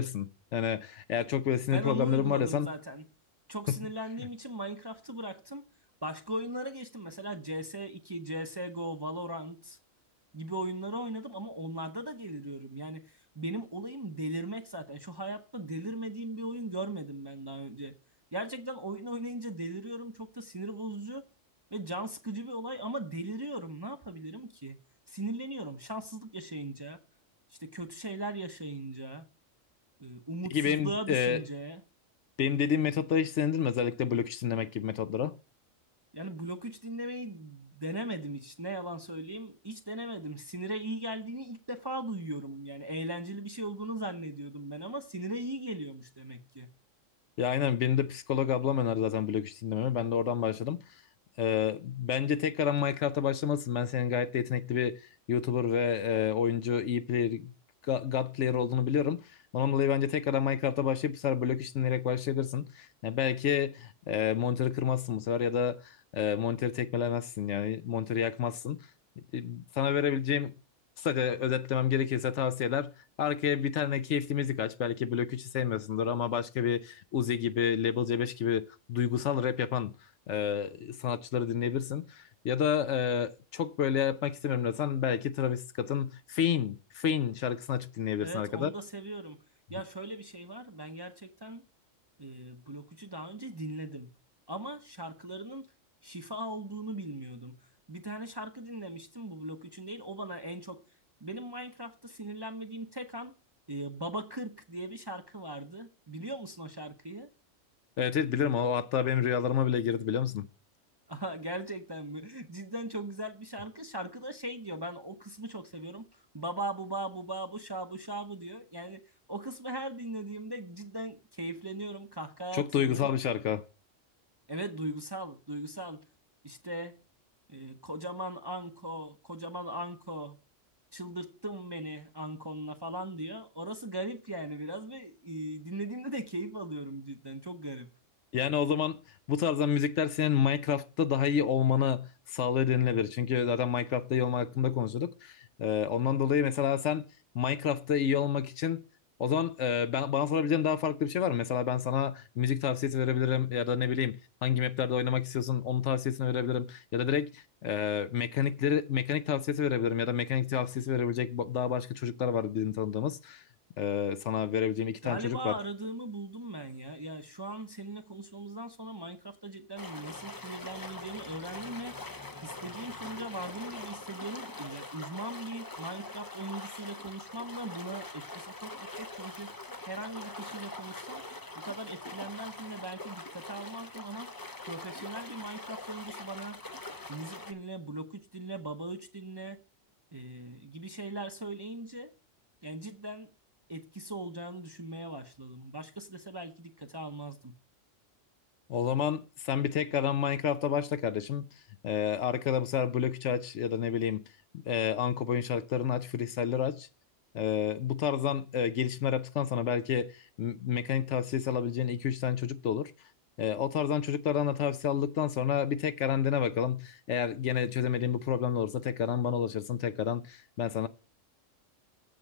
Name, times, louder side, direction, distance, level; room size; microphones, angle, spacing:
voice 1, 0.0-2.7 3.7-3.8 30.5-31.4 32.4-35.3 47.4-50.8 51.4-55.0 55.3-57.5 57.9-59.2 59.5-68.8 69.3-70.5 71.0-72.9 73.2-79.9 80.3-88.7 108.0-110.5 122.5-123.6 138.3-139.0 139.3-147.1 147.3-148.8 149.2-163.4 163.8-165.5 198.7-201.4 201.8-204.2 204.5-206.9 207.3-212.9 213.4-220.9, left 8 dB, 70° left, 0.9 m, -29 dB
voice 2, 1.7-3.0 3.5-5.7 6.0-9.8 10.3-17.9 18.3-21.3 21.7-24.8 25.1-27.0 27.6-29.2 30.0-31.8 36.1-46.7 88.2-89.4 89.7-91.6 92.2-94.1 94.5-95.7 96.0-97.6 97.9-100.8 101.2-103.3 103.7-107.3 111.1-116.0 116.3-119.0 119.3-123.1 124.5-126.0 126.4-127.0 127.5-130.4 130.9-137.9 165.0-172.0 172.4-179.5 179.8-181.2 181.5-184.3 184.7-186.6 187.1-189.6 190.1-192.1 192.6-193.3 193.7-197.5, right 1 dB, 25° right, 0.7 m, -39 dB
sound 1, 169.8-187.5, left 2 dB, 25° left, 0.5 m, -43 dB
7.8 x 5.1 x 7.0 m
omnidirectional pair, 1.3 m